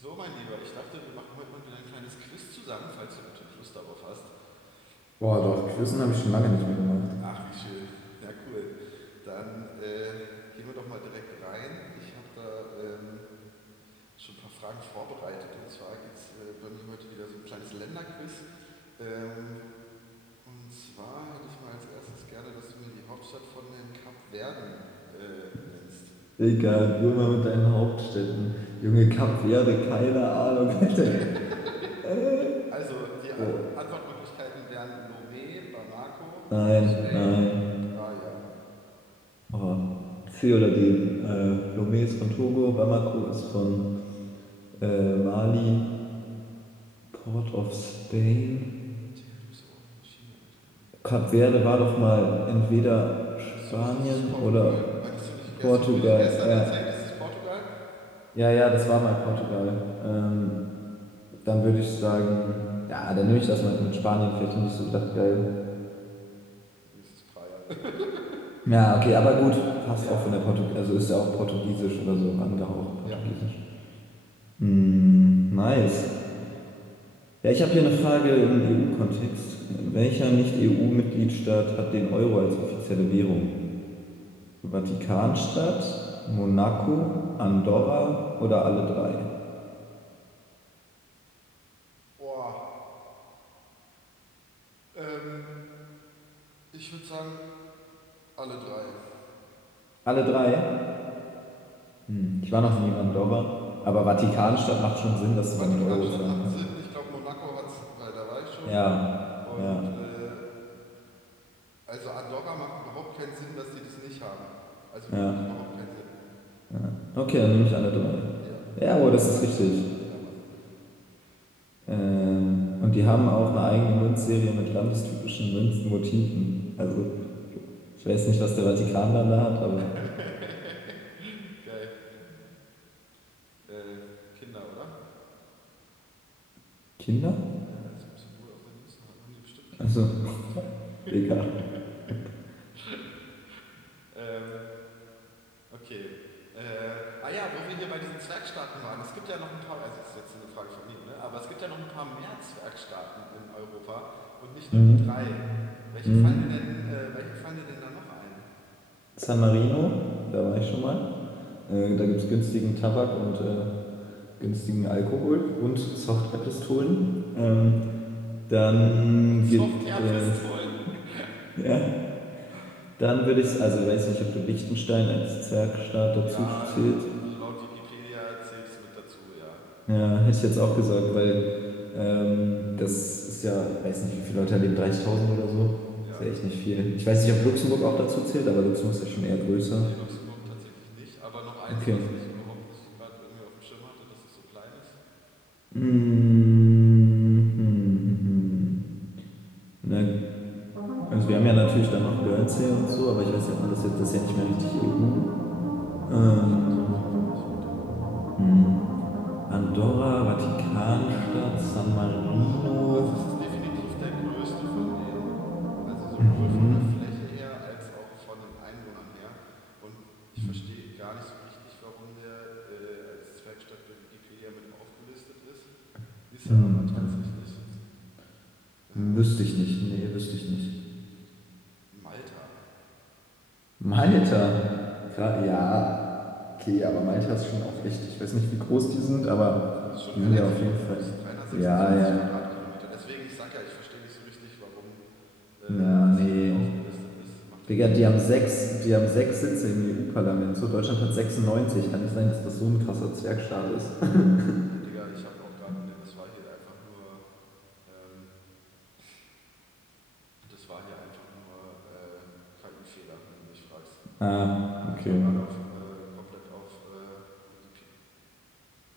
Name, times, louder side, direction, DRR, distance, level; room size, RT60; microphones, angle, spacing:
voice 1, 0.0-5.0 7.2-13.2 13.9-19.6 20.4-24.8 25.1-26.1 31.0-31.9 32.7-37.4 37.9-38.5 49.2-51.0 53.4-58.0 66.9-68.3 70.0-70.4 73.0-73.2 92.2-92.7 94.9-95.5 96.7-97.4 98.4-99.2 102.6-102.8 104.1-104.6 105.5-108.8 109.4-110.4 111.9-114.5 114.9-116.1 118.4-118.6 120.0-120.4 121.2-121.4 129.8-130.8 131.2-131.9 132.2-132.5 133.6-134.0 134.3-134.9 137.7-140.7 141.1-141.2 142.7-143.1 143.5-143.6 144.2-144.6 145.7-146.1 146.5-155.4 155.9-158.5 161.9-162.0 165.8-166.3 169.3-170.7 171.0-171.6 172.5-172.7 176.2-179.6 186.0-186.2 189.8-195.0 205.9-207.9 212.9-215.3 215.8-220.0 220.3-225.7 226.3-227.6 228.9-229.4 231.9-232.6 239.9-245.0 245.6-247.8 248.1-248.2 254.7-257.2 257.9-258.3 259.0-259.3 260.4-262.3 262.6-264.0 264.9-267.2 267.7-267.8, right 1 dB, 25° right, 1 dB, 0.7 m, -41 dB
voice 2, 5.2-7.1 26.4-31.1 32.0-32.5 33.4-33.6 36.5-37.6 39.5-39.9 40.3-43.9 44.8-45.9 47.1-48.8 51.0-54.8 55.6-56.7 58.3-60.6 61.5-65.5 68.7-72.9 73.3-73.4 74.6-76.1 77.4-83.5 84.6-85.9 86.3-89.3 100.1-100.8 102.1-103.5 103.8-106.6 108.7-109.1 109.6-109.9 115.1-115.4 116.7-118.3 118.8-119.9 121.9-127.1 127.6-127.7 128.0-129.9 137.1-137.5 139.8-140.7 141.1-141.5 142.1-142.2 154.7-155.1 156.1-156.4 159.2-160.0 160.3-161.1 161.7-163.7 164.4-167.9 168.5-169.6 170.0-170.3 171.6-172.0 172.4-172.5 173.0-177.0 179.9-181.6 181.9-185.8 186.2-189.9 191.7-192.0 195.7-198.8 199.8-200.2 201.1-205.3 206.1-206.9 208.4-208.9 209.5-213.1 216.2-216.9 220.4-220.6 226.5-227.1 229.0-230.7 233.8-234.7 235.1-236.0 236.6-239.7 240.2-241.1 241.5-242.2 245.7-246.7 247.7-254.7 255.7-255.8 264.2-265.4, equal, 10° left, 0 dB, 0.4 m, -23 dB
sound 1, 200.7-216.7, equal, 65° right, 1.0 m, -31 dB
11.5 x 4.6 x 4.4 m, 2.8 s
head